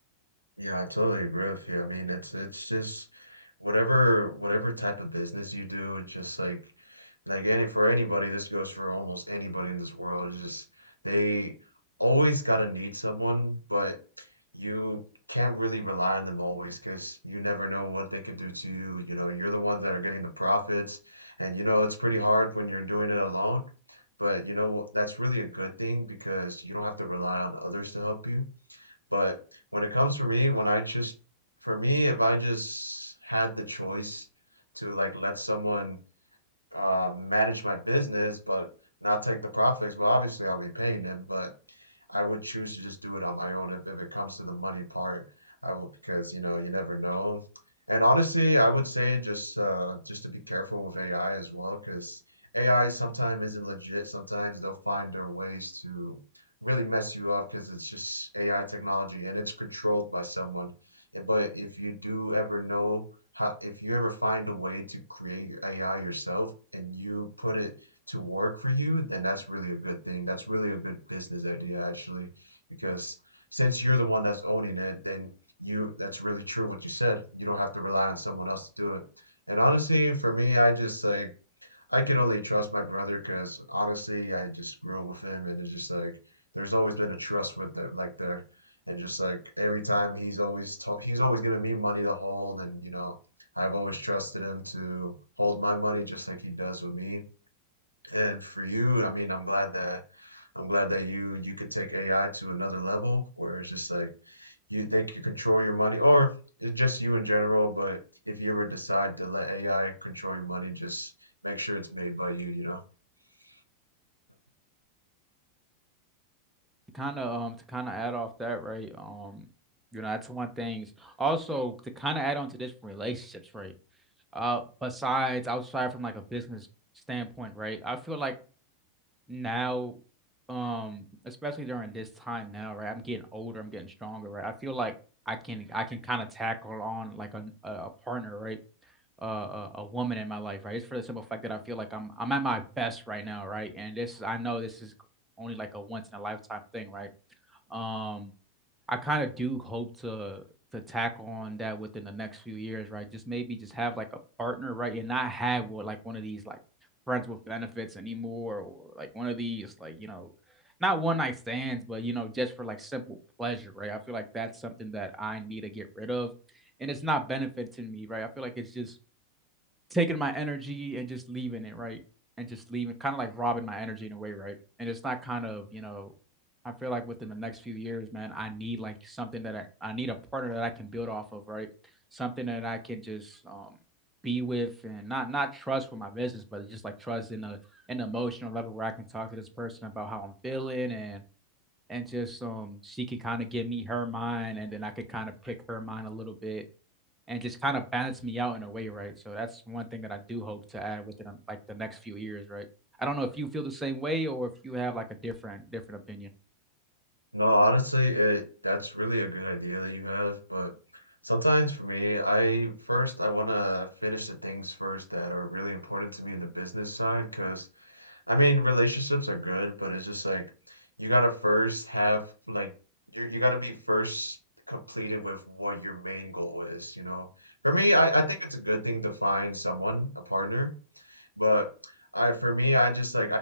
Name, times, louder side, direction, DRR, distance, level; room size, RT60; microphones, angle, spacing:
voice 1, 0.6-6.6 6.9-11.5 12.0-14.3 14.5-15.0 15.3-28.4 28.7-31.1 31.6-34.3 34.7-36.0 36.7-38.7 39.0-41.5 42.1-47.4 47.9-52.2 52.5-56.2 56.6-60.7 61.1-63.0 63.3-67.7 68.1-72.3 72.8-73.1 73.5-75.3 75.6-79.0 79.5-81.3 81.7-86.1 86.5-88.4 88.9-93.2 93.6-97.2 98.0-106.3 106.6-111.1 111.4-112.8 207.3-210.7 211.2-222.7 223.1-224.4 224.7-230.7 231.1-233.4, equal, 90° right, 6 dB, 0.4 m, -28 dB
voice 2, 116.9-119.5 119.9-123.7 124.3-126.7 127.1-128.4 129.3-130.0 130.5-135.0 135.3-138.6 139.2-144.9 145.4-147.1 147.7-148.3 148.9-150.4 150.7-154.1 154.4-156.6 157.1-160.3 160.8-166.3 166.8-169.0 169.9-172.0 172.4-176.1 176.6-181.7 182.1-183.7 184.2-187.6 187.9-191.2 191.9-196.6 197.3-202.7 203.0-206.3, right 1 dB, 10° right, 6 dB, 0.6 m, -34 dB
4.7 x 2.1 x 3.2 m, 0.35 s
figure-of-eight pair, 90°, 0 cm